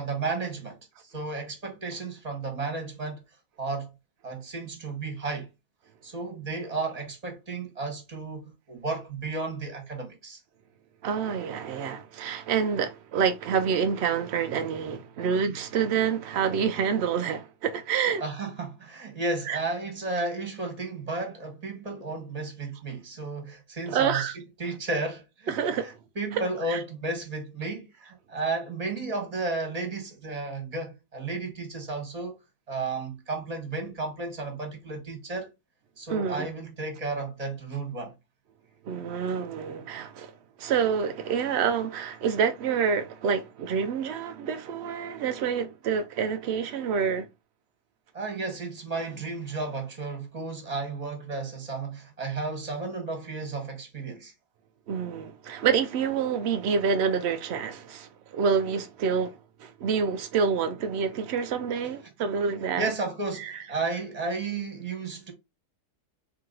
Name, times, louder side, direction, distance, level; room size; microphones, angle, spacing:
voice 1, 0.0-3.2 3.6-3.9 4.2-5.5 6.0-10.4 18.2-24.3 24.6-32.4 32.7-35.5 36.0-38.1 48.1-54.3 62.7-65.3, right 3 dB, 25° right, 1.2 m, -33 dB
voice 2, 11.0-18.2 19.5-19.6 23.9-24.3 25.5-25.8 26.3-26.8 36.1-36.5 38.8-40.3 40.6-47.3 54.9-62.9 63.4-63.6, right 6 dB, 90° right, 0.5 m, -27 dB
3.5 x 2.9 x 3.7 m
omnidirectional pair, 1.7 m